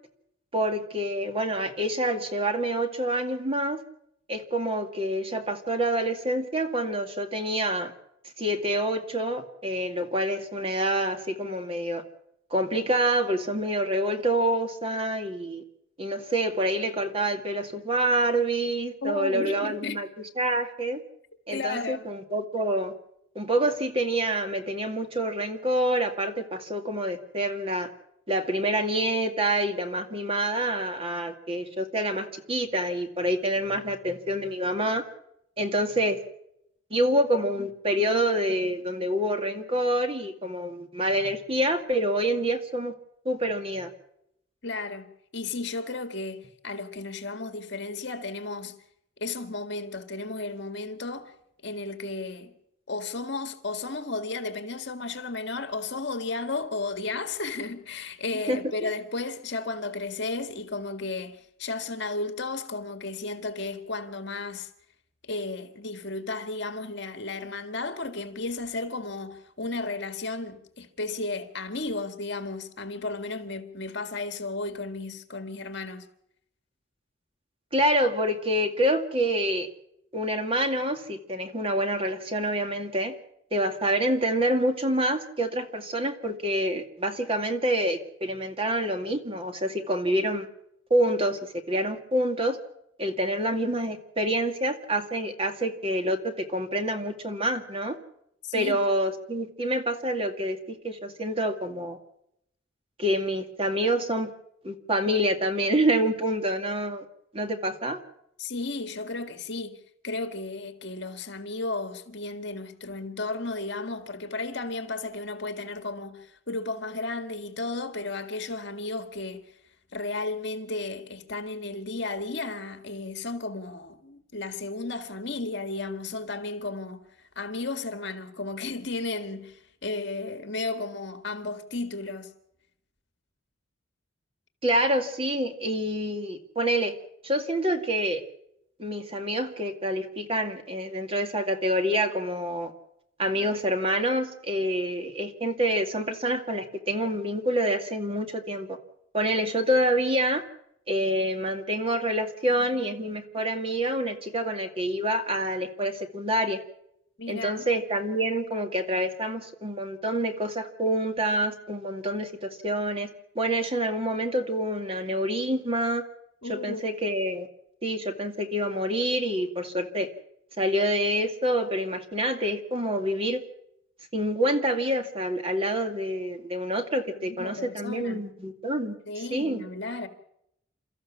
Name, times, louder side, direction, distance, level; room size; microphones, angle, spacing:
voice 1, 0.5-3.8 4.3-7.9 8.4-12.0 12.5-15.6 16.0-20.1 20.4-21.0 21.5-22.9 23.4-27.9 28.3-35.0 35.6-36.2 36.9-42.9 43.3-43.9 58.5-58.9 77.7-79.7 80.1-83.1 83.5-90.5 90.9-92.6 93.0-98.0 98.5-102.0 103.0-104.3 104.6-107.0 107.3-108.0 134.6-136.9 137.2-138.2 138.8-142.7 143.2-148.8 149.1-150.4 150.9-156.6 157.3-163.1 163.4-166.0 166.5-167.5 167.8-170.1 170.6-173.4 174.1-179.0 179.3-179.6, right 1 dB, 30° right, 2.2 m, -27 dB
voice 2, 19.0-20.0 21.5-22.1 44.6-48.8 49.2-51.3 51.6-52.5 52.9-64.7 65.2-76.1 98.4-98.8 108.4-119.4 119.9-127.1 127.4-132.3 157.2-157.7 166.4-167.0 177.1-178.2 179.1-180.1, left 3 dB, 60° left, 2.1 m, -34 dB
29.0 x 14.0 x 7.2 m
head